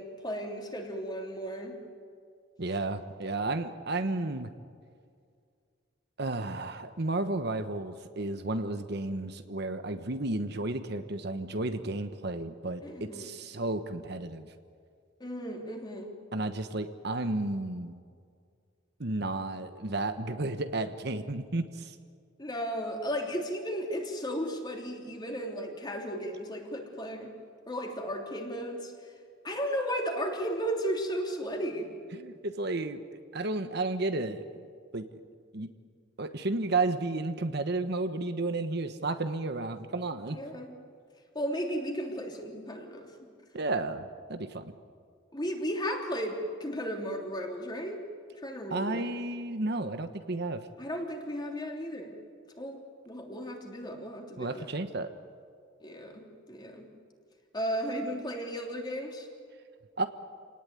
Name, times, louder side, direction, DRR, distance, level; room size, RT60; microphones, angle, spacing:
voice 1, 0.0-1.8 12.8-13.3 15.2-16.1 22.4-27.3 27.7-28.9 29.4-31.9 40.3-40.7 41.3-43.3 45.3-48.0 48.4-49.1 50.8-52.1 52.6-54.7 55.8-56.9 57.5-59.3, equal, 20° left, 1 dB, 3.3 m, -35 dB
voice 2, 2.6-4.5 6.2-14.5 16.3-17.9 19.0-21.9 32.1-33.0 33.3-34.7 34.9-35.1 35.5-35.7 36.2-40.4 43.5-44.7 48.7-50.7 54.4-55.1 60.0-60.1, right 2 dB, 55° right, 9 dB, 1.2 m, -32 dB
27.5 x 18.5 x 9.6 m, 2.2 s
head